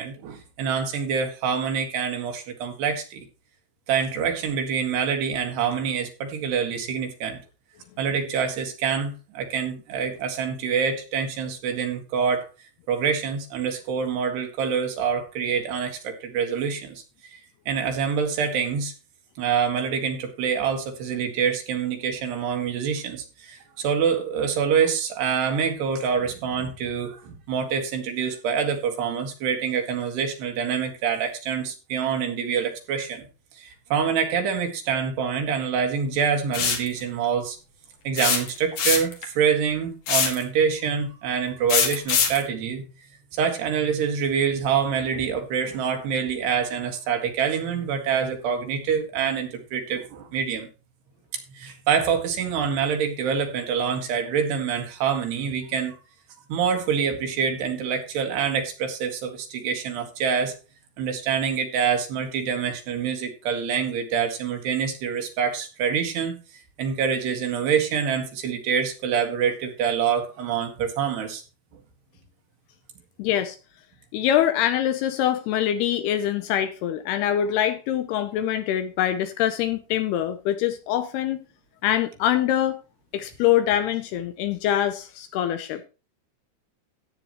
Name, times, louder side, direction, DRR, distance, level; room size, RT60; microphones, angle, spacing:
voice 1, 0.0-3.3 3.9-7.4 8.0-12.5 12.9-17.0 17.3-17.4 17.7-18.9 19.4-33.3 33.6-37.6 38.1-42.9 43.3-50.7 51.6-56.0 56.5-60.5 61.0-66.3 66.8-71.4, right 7 dB, 70° right, 5 dB, 3.7 m, -26 dB
sound 1, 36.5-36.9 38.2-39.2 40.1-40.4 41.7-42.4, left 6 dB, 55° left, 3.2 m, -22 dB
voice 2, 73.2-73.6 74.1-81.4 81.8-82.8 83.1-85.8, left 11 dB, 80° left, 10 dB, 2.5 m, -24 dB
14.5 x 9.0 x 3.1 m, 0.32 s
omnidirectional pair, 5.2 m